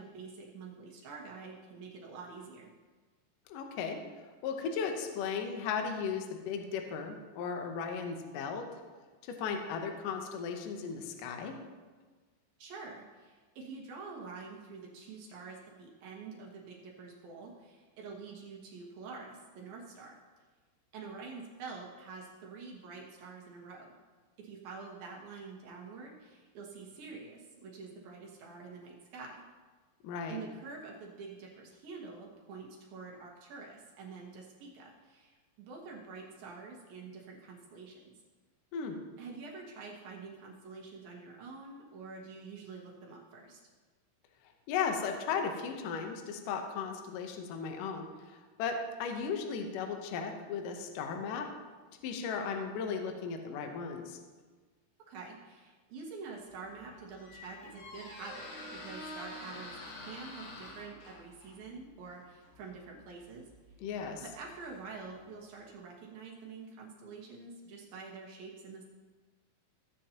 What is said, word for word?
a basic monthly star guide can make it a lot easier. Okay, well, could you explain how to use the Big Dipper or Orion's belt to find other constellations in the sky? Sure. If you draw a line through the two stars at the end of the Big Dipper's bowl, it'll lead you to Polaris, the North Star. And Orion's belt has three bright stars in a row. If you follow that line downward, you'll see Sirius, which is the brightest star in the night sky. Right. And the curve of the Big Dipper's handle points toward Arcturus and then Despica. Both are bright stars in different constellations. Hmm. Have you ever tried finding constellations on your own, or do you usually look them up first? Yes, I've tried a few times to spot constellations on my own, but I usually double check with a star map to be sure I'm really looking at the right ones. Okay. Using a star map to double check is a good habit because star patterns can look different every season or from different places. Yes. But after a while, you'll start to recognize the main constellations just by their shapes in the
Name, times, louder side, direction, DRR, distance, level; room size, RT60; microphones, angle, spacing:
voice 1, 0.0-2.7 12.6-20.2 20.9-23.9 24.4-29.4 30.3-38.1 39.2-43.6 55.1-63.5 64.2-68.8, right 4 dB, 65° right, -2 dB, 2.7 m, -47 dB
voice 2, 3.5-4.0 4.4-8.7 9.2-11.5 30.0-30.4 38.7-39.0 44.7-51.5 52.0-54.2 63.8-64.2, left 6 dB, 85° left, 4 dB, 1.9 m, -36 dB
Squeak, 56.5-65.3, left 1 dB, 60° left, 2.3 m, -48 dB
16.0 x 8.3 x 2.9 m, 1.4 s
omnidirectional pair, 5.2 m